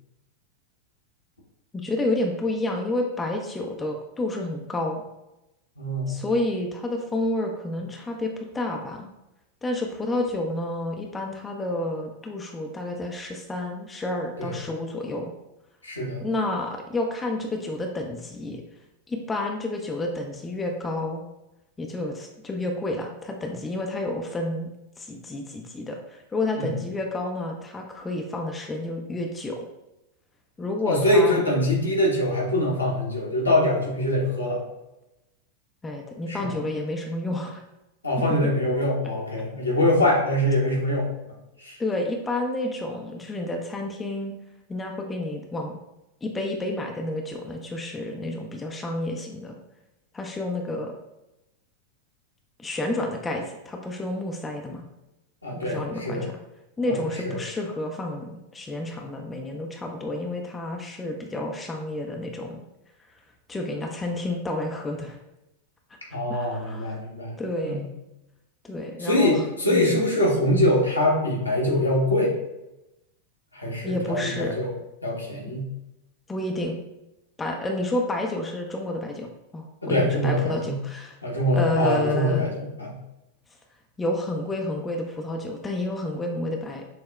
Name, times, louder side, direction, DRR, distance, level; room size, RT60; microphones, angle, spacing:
voice 1, 1.7-5.0 6.1-9.1 9.6-15.3 16.2-18.6 19.1-21.2 21.8-24.7 25.0-29.7 30.6-31.4 35.8-37.6 41.8-44.4 44.7-45.7 46.2-49.6 50.1-50.9 52.6-54.8 55.5-56.3 56.8-62.6 63.5-65.2 66.3-67.0 67.4-67.9 68.6-69.4 69.7-69.9 73.8-74.6 76.3-76.8 77.4-81.2 81.5-82.5 84.0-86.8, left 1 dB, 15° left, 2 dB, 0.4 m, -30 dB
voice 2, 5.8-6.2 14.4-14.5 15.8-16.2 26.6-26.7 30.9-34.6 36.3-36.6 38.0-41.1 41.6-41.8 55.4-56.3 56.9-57.0 57.2-57.3 66.1-67.3 67.6-67.8 69.0-72.3 73.5-74.7 75.0-75.6 79.8-80.8 81.2-82.9, left 1 dB, 80° left, -3 dB, 0.9 m, -23 dB
5.9 x 2.1 x 2.2 m, 0.93 s
figure-of-eight pair, 90°, 0 cm